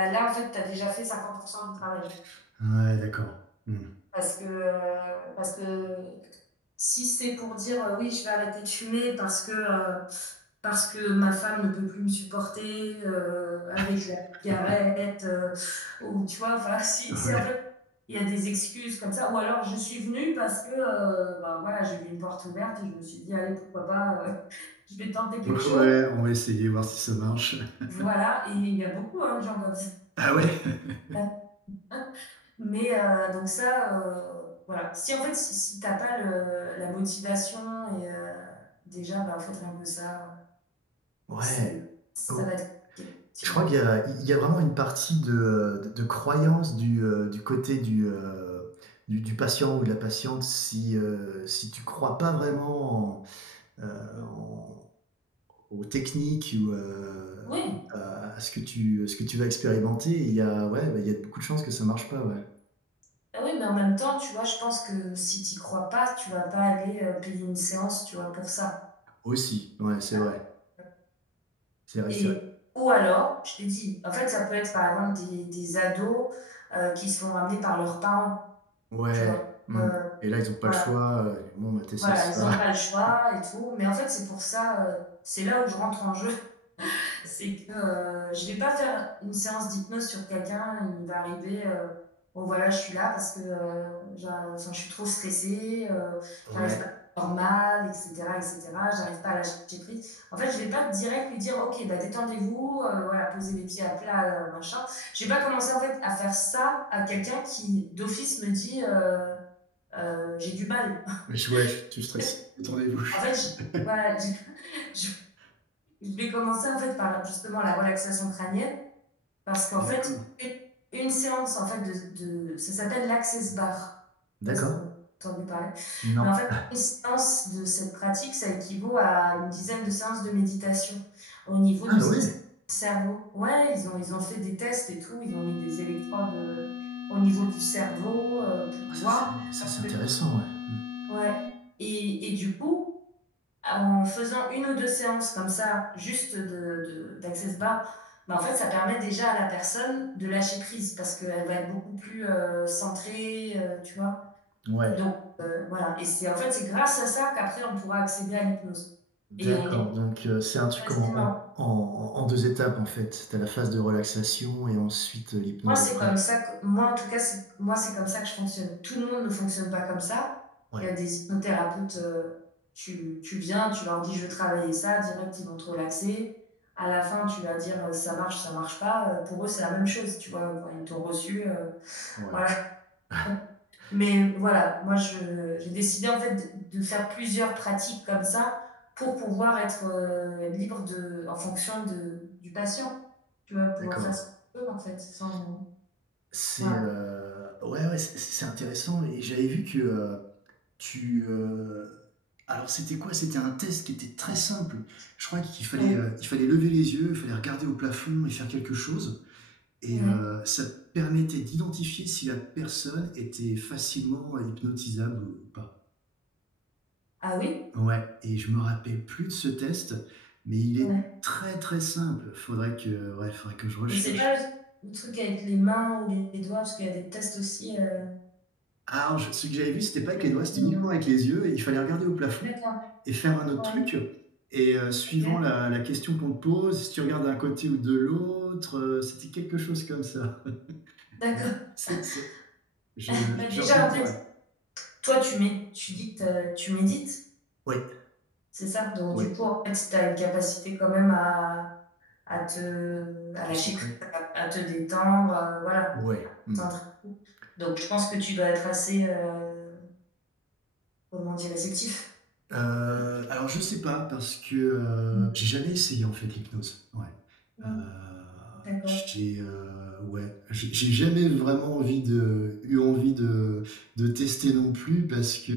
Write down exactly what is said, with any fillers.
Là, en fait, tu as déjà fait cinquante pour cent du travail. Ouais, d'accord. Mmh. Parce que, heu, parce que si c'est pour dire, heu: «Oui, je vais arrêter de fumer parce que, heu, parce que ma femme ne peut plus me supporter, heu, avec la cigarette», heu, ou tu vois? Enfin, si si en Ouais. fait, il y a des excuses comme ça ou alors: «Je suis venue parce que, heu, ben, voilà, j'ai vu une porte ouverte et je me suis dit: "Allez, pourquoi pas, heu, je vais tenter quelque Donc chose"». ouais, on va essayer, voir si ça marche. Voilà et il y a beaucoup, hein, de gens comme ça. Ah ouais? Mais heu, donc ça, heu, voilà. Si en fait, si si tu as pas le la motivation et heu, déjà, bah, en fait, rien que ça c'est Ouais. ça va Oh, être compliqué, je crois effectivement. qu'il y a il y a vraiment une partie de, heu, de croyance du, heu, du côté du, heu, du du patient ou de la patiente si, heu, si tu crois pas vraiment en, heu, en aux techniques ou, heu, Oui. à à ce que tu ce que tu vas expérimenter, il y a ouais, bah, il y a beaucoup de chances que ça marche pas, ouais. Bah, oui, mais en même temps, tu vois, je pense que si tu y crois pas, tu vas pas aller, heu, payer une séance, tu vois, pour ça. Aussi, ouais, c'est vrai. C'est vrai, c'est vrai. Et ou alors, je t'ai dit, en fait, ça peut être, par exemple, des des ados, heu, qui se font ramener par leurs parents, tu vois? Ouais, mmh Heu, et là, ils ont pas le voilà. choix, heu, bon, bah, tu essaies Voilà, ils ça. ont pas le choix et tout, mais en fait, c'est pour ça, heu, c'est là où je rentre en jeu. C'est que, heu, je vais pas faire une séance d'hypnose sur quelqu'un, il va arriver, heu: «Bon, voilà, je suis là parce que, heu, j'a enfin, je suis trop stressé, heu, j'arrive pas Ouais. à dormir normal et cetera et cetera, j'arrive pas à lâcher prise». En fait, je vais pas direct lui dire: «OK, bah, détendez-vous, heu, voilà, posez les pieds à plat, heu, machin». Je vais pas commencer, en fait, à faire ça à quelqu'un qui, d'office, me dit, heu heu: «J'ai du mal». Je ouais, je suis stressé, détendez-vous. En fait, j voilà, je je je vais commencer, en fait, par, justement, la relaxation crânienne parce qu'en fait, D'accord. une une séance, en fait, de de ça s'appelle l'Access Bar. Je sais pas si tu D'accord. as entendu parler? Mais en Non. fait, une séance de cette pratique, ça équivaut à une dizaine de séances de méditation au niveau du Ah système ouais! cerveau. Ouais, ils ont ils ont fait des tests et tout, ils ont mis des électrodes, heu, au niveau du cerveau, heu, pour Ah ça, c'est voir ça, c'est intéressant, ouais. Mmh. Ouais et et du coup, en faisant une ou deux séances comme ça, juste de de d'Access Bar, bah, en fait, ça permet déjà à la personne de lâcher prise parce qu'elle va être beaucoup plus, heu, centrée, heu, tu vois? Ouais. Donc heu, voilà et c'est en fait, c'est grâce à ça qu'après on pourra accéder à l'hypnose et on gagne D'accord, donc heu, c'est un truc en facilement. en en en deux étapes, en fait. Tu as la phase de relaxation et ensuite, heu, Moi, l'hypnose c'est après. comme ça que moi, en tout cas, c'est moi, c'est comme ça que je fonctionne. Tout le monde ne fonctionne pas comme ça. Il y a Ouais. des hypnothérapeutes, heu, tu tu viens, tu leur dis: «Je veux travailler ça», direct, ils vont te relaxer. À la fin, tu vas dire, heu: «Ça marche, ça marche pas», heu, pour eux, c'est la même chose, tu vois? Quand ils t'ont reçu, heu, Ouais. voilà. Mais voilà, moi, je j'ai décidé, en fait, de de faire plusieurs pratiques comme ça pour pouvoir être, heu, libre de en fonction de du patient, tu vois? Pouvoir faire ce D'accord. qu'on veut, en fait, sans C'est, voilà. heu, ouais, ouais, c'est c'est intéressant et j'avais vu que, heu, tu, heu alors c'était quoi? C'était un test qui était très simple. Je crois qu'il fallait, Oui. heu, il fallait lever les yeux, il fallait regarder au plafond et faire quelque chose et Ouais. heu, ça permettait d'identifier si la personne était facilement hypnotisable ou pas. Ah oui? Ouais et je me rappelle plus de ce test, mais il est Ouais. très, très simple. Faudrait que ouais, faudrait que je Mais c'est recherche. pas le le truc avec les mains ou les doigts? Parce qu'il y a des tests aussi, heu Alors je celui que j'avais vu, c'était pas avec les doigts, c'était uniquement avec les yeux et il fallait regarder au plafond d'accord. et faire un autre Ouais. truc et heu, suivant OK. la la question qu'on te pose, si tu regardes d'un côté ou de l'autre, heu, c'était quelque chose comme ça. Ouais, D'accord. c'est c'est je Bah, je déjà, en fait, regarderai. toi, tu mé tu dis que tu tu médites? Oui, C'est ça? Donc du oui, coup, en fait, tu as une capacité quand même à à te à lâcher prise, concentrer. à à te détendre, heu, voilà, Ouais, mmh. donc je pense que tu dois être assez, heu, comment dire? Réceptif? Heu, alors je sais pas parce que, heu, Mmh. j'ai jamais essayé en fait l'hypnose. Ouais. Heu, Mmh. D'accord. j'ai, heu, ouais, j'ai j'ai jamais vraiment envie de eu envie de de tester non plus parce que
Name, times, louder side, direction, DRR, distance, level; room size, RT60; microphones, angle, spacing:
voice 1, 0.0-2.1 4.1-6.2 6.8-10.3 10.6-14.2 14.4-17.5 18.1-24.7 25.0-25.8 27.9-29.9 31.1-31.2 31.9-32.3 32.6-38.6 38.9-40.4 41.4-41.8 42.2-42.6 43.0-43.1 43.3-43.6 54.1-54.2 57.4-57.8 63.3-68.7 72.1-72.3 72.7-78.4 79.1-79.3 79.7-80.0 80.6-80.9 82.0-85.0 85.2-86.4 86.8-91.9 92.3-96.7 97.2-109.4 109.9-111.2 111.5-111.7 112.2-112.3 113.1-113.5 113.9-115.1 116.0-118.8 119.5-120.0 120.9-123.9 124.5-124.8 125.2-126.4 126.7-132.1 132.7-136.7 137.1-139.3 141.1-141.3 141.8-142.8 143.6-154.1 154.9-155.1 155.4-158.8 159.4-159.7 160.8-161.3 165.7-170.2 170.8-172.3 172.8-176.3 176.8-182.5 183.2-183.3 183.9-188.5 189.0-192.9 193.5-194.2 194.5-195.6 196.6-196.7 205.8-205.9 209.9-210.2 217.2-217.5 220.8-221.0 223.9-224.4 224.8-228.1 230.2-230.3 230.5-230.9 232.4-232.8 233.6-233.7 235.2-235.4 241.2-241.5 241.9-242.3 243.1-244.0 244.8-247.2 248.5-251.7 252.3-253.7 254.3-255.9 256.6-256.8 257.6-259.9 261.1-262.0 265.1-265.3 267.6-267.8 268.6-269.0, left 1 dB, 40° left, -3 dB, 1.1 m, -29 dB
voice 2, 2.3-3.3 3.7-3.9 13.7-13.9 17.1-17.4 25.4-27.9 30.2-31.2 41.3-41.8 42.3-42.4 43.0-43.1 43.4-54.8 55.7-57.5 57.9-62.4 69.2-70.4 71.9-72.3 78.9-79.4 79.7-80.0 80.2-82.6 96.5-96.8 111.3-113.2 113.7-113.9 119.8-120.2 124.4-124.8 126.0-126.6 131.9-132.3 138.9-139.1 139.5-140.8 154.7-155.0 159.3-161.3 161.6-166.1 170.7-170.9 182.2-182.4 183.1-183.3 183.8-183.9 193.8-194.1 196.3-200.2 200.8-201.9 202.5-209.5 209.8-210.7 210.9-215.7 217.7-220.9 221.2-224.3 228.9-232.5 233.1-234.0 234.5-240.5 241.3-241.4 241.9-242.2 243.0-244.1 247.7-247.8 249.1-249.3 253.5-253.9 255.9-256.2 256.5-256.7 262.5-267.1 267.6-275.5, right 3 dB, 75° right, 5 dB, 0.4 m, -28 dB
sound 1, 135.3-141.5, left 9 dB, 15° right, 0.4 m, -37 dB
3.3 x 2.0 x 3.2 m, 0.66 s
head